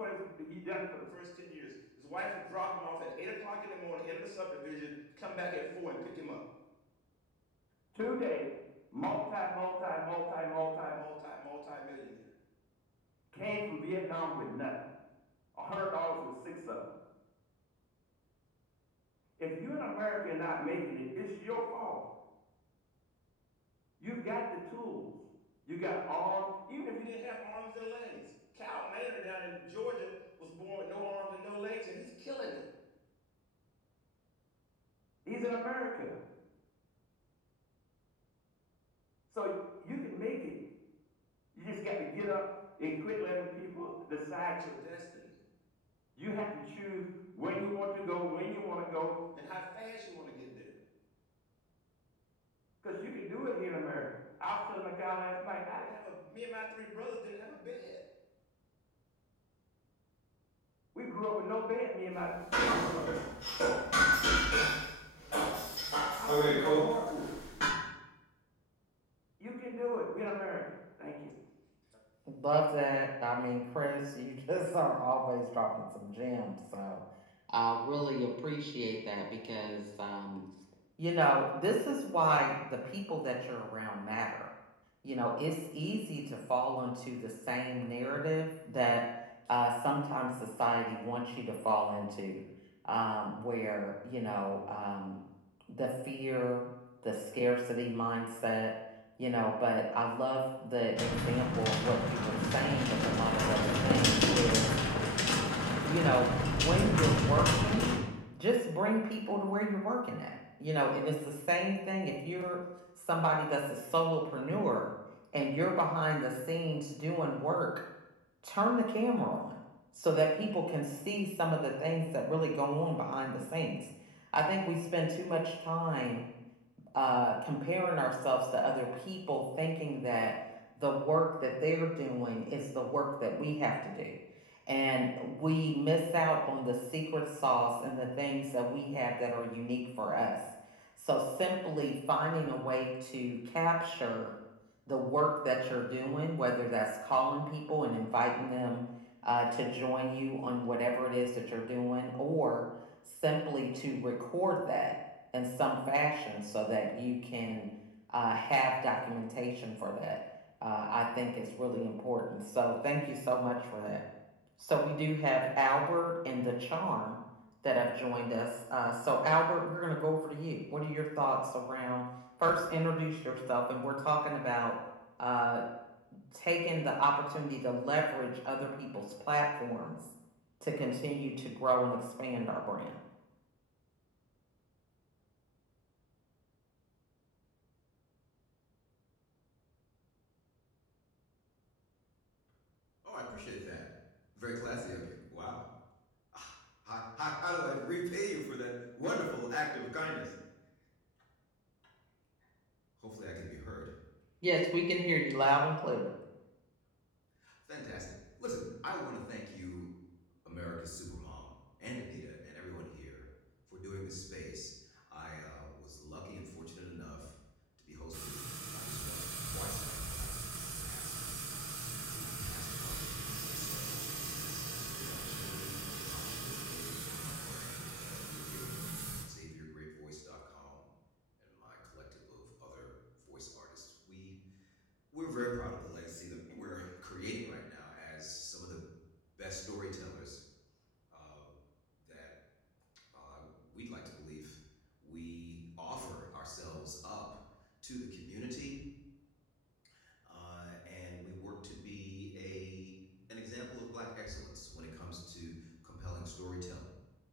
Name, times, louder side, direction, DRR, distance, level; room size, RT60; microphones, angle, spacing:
voice 1, 0.0-1.7 2.0-6.4 7.9-8.5 8.9-12.2 13.3-14.9 15.6-16.8 19.4-22.0 24.0-25.1 25.7-28.2 28.5-30.1 30.4-32.6 35.3-36.2 39.3-39.5 39.8-40.6 41.5-42.4 42.8-45.3 46.2-47.0 47.3-50.7 52.8-54.1 54.4-58.0 60.9-63.2 66.2-67.3 69.4-70.6 71.0-71.3, left 1 dB, 5° left, -7 dB, 1.1 m, -39 dB
ambience foley kitchen, 62.5-64.9 65.3-67.7, right 1 dB, 30° left, 1.1 m, -31 dB
voice 2, 72.3-77.0 77.5-80.4 81.0-84.5 85.0-88.5 88.7-89.0 89.5-90.3 90.6-92.4 92.8-95.2 95.7-96.7 97.0-98.7 99.2-104.7 105.8-108.0 108.4-110.3 110.6-112.6 113.1-114.9 115.3-117.7 118.4-119.6 120.0-123.8 124.3-126.3 126.9-130.3 130.8-134.2 134.7-140.4 141.0-144.3 144.9-148.8 149.2-152.6 153.2-154.9 155.3-157.7 158.1-160.2 160.6-164.0 164.6-167.2 167.6-172.0 172.4-174.8 175.2-175.6 176.3-180.0 180.6-182.9 204.4-206.1, right 1 dB, 20° right, 0 dB, 0.5 m, -33 dB
sound 1, 101.0-108.0, left 1 dB, 70° left, 0.6 m, -30 dB
voice 3, 193.0-193.8 194.4-195.6 196.3-196.6 196.8-200.3 203.0-203.9 207.7-208.0 208.4-209.9 210.4-211.5 211.8-213.2 213.7-214.7 215.1-217.3 217.9-218.4 218.7-220.4 220.8-221.1 222.1-223.1 223.5-228.8 229.3-230.8 231.6-232.9 233.3-234.3 235.1-238.8 239.4-240.4 241.1-241.5 242.1-242.3 243.1-243.5 243.7-244.6 245.0-247.2 247.8-248.8 250.3-252.9 253.3-255.5 255.8-256.8, equal, 55° left, -3 dB, 1.0 m, -44 dB
after flushing, 218.1-229.2, right 3 dB, 70° right, 0.7 m, -41 dB
4.4 x 2.3 x 4.4 m, 0.93 s
head